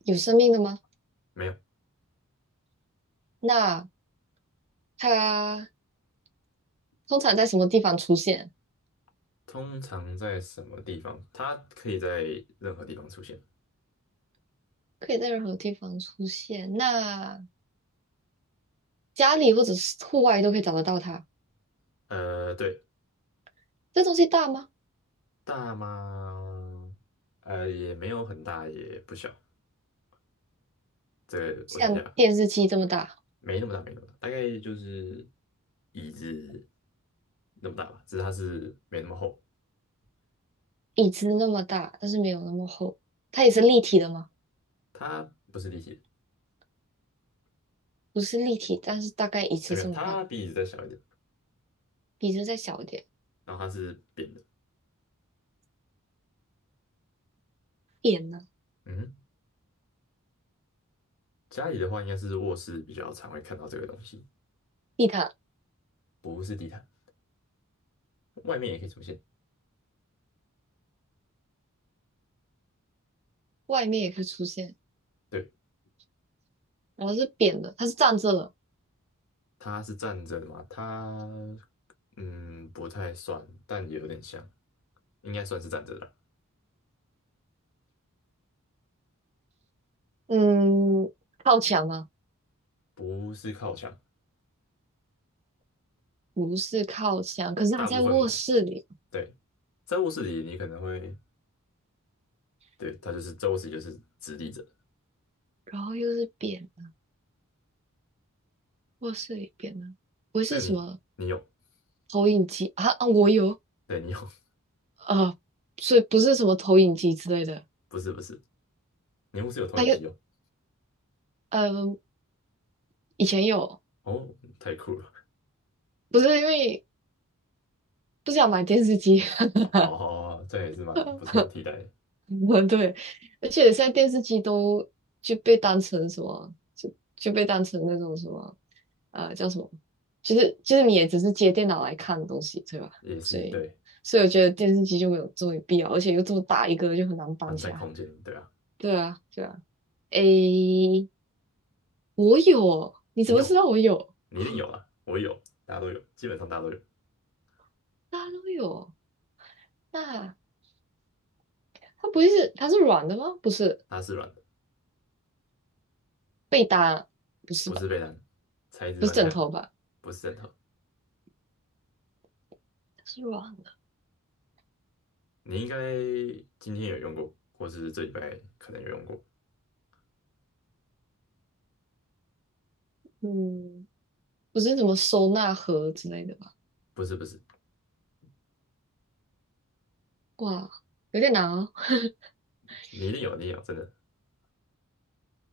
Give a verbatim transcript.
有生命的吗？没有。那它通常在什么地方出现？通常在什么地方？它可以在任何地方出现。可以在任何地方出现。那家里或者是户外都可以找得到它。呃，对。这东西大吗？大吗？呃，也没有很大，也不小。这个像电视机这么大？没那么大，没那么大，大概就是椅子那么大吧，只是它是没那么厚。椅子那么大，但是没有那么厚。它也是立体的吗？它不是立体的。不是立体，但是大概椅子这么大。它比椅子再小一点。比椅子再小一点。然后它是扁的。扁的。嗯。家里的话，应该是卧室比较常会看到这个东西。地毯？不是地毯，外面也可以出现。外面也可以出现。对。然后是扁的，它是站着的。它是站着的吗？它嗯不太算，但也有点像，应该算是站着的。嗯。靠墙吗？不是靠墙，不是靠墙，可是它在卧室里。对，在卧室里你可能会，对，它就是在卧室里就是直立着，然后又是扁的，卧室里扁的，不是什么？你有投影机啊？啊，我有。对，你有。啊，所以不是什么投影机之类的。不是不是，你卧室有投影机哦。嗯，以前有哦，太酷了。不是因为不想买电视机。哦，这也是蛮不错的替代。对，而且现在电视机都就被当成什么，就就被当成那种什么，呃，叫什么？其实其实你也只是接电脑来看的东西，对吧？也是对。所以我觉得电视机就没有这么必要，而且又这么大一个，就很难搬起来。空间，对啊。对啊，对啊。诶。我有，你怎么知道我有？你一定有啊，我有，大家都有，基本上大家都有。大家都有，那它不是它是软的吗？不是，它是软的。被单不是？不是被单，材质不是枕头吧？不是枕头，是软的。你应该今天有用过，或是这礼拜可能有用过。嗯，不是什么收纳盒之类的吧？不是不是。哇，有点难哦。你一定有，你一定有，真的。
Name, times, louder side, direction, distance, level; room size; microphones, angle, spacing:
voice 1, 0.1-0.8 3.4-3.9 5.0-5.7 7.1-8.4 15.1-17.5 19.2-21.2 24.0-24.7 31.8-33.1 41.0-42.9 43.3-44.2 48.2-50.0 52.2-52.8 58.0-58.4 65.0-65.3 73.7-74.7 77.0-78.5 90.3-91.1 91.4-92.0 96.4-98.8 105.7-106.9 109.0-109.9 110.3-110.9 112.1-113.5 115.0-115.3 115.8-117.6 119.8-120.0 121.5-122.0 123.2-123.7 126.1-126.8 128.3-129.9 131.1-131.4 132.3-133.2 133.4-134.8 135.2-136.5 137.2-138.4 139.1-139.7 140.2-142.9 143.2-143.5 144.1-147.8 148.8-149.5 150.1-151.1 152.2-152.9 153.2-154.0 154.5-154.6 158.1-158.8 159.9-160.3 162.0-163.7 166.5-167.0 167.5-167.7 169.0-169.6 173.1-173.6 183.2-183.8 184.5-186.3 190.4-190.7 191.1-192.1 192.7-193.0, right 2 dB, 30° right, 0.4 m, -23 dB
voice 2, 9.5-13.4 22.1-22.8 25.5-27.0 27.4-29.4 31.3-32.1 33.4-35.3 35.9-36.6 37.6-39.4 44.9-46.0 49.7-51.0 53.5-54.4 58.9-59.2 61.5-64.3 66.2-66.8 68.4-69.2 75.3-75.5 79.6-81.6 82.2-84.5 85.2-86.1 93.0-94.0 97.8-98.3 99.1-99.3 99.9-101.2 102.8-104.7 110.5-110.8 111.2-111.5 113.9-114.4 117.9-118.4 119.3-120.1 124.1-125.2 129.8-131.8 143.0-143.7 147.5-148.5 153.3-153.5 154.3-155.4 155.7-156.8 163.9-164.4 167.7-168.2 168.7-169.4 170.0-170.5 175.5-177.3 177.6-179.2 187.0-187.4 192.9-193.9, left 4 dB, 65° left, 0.7 m, -34 dB
2.1 x 2.0 x 3.3 m
head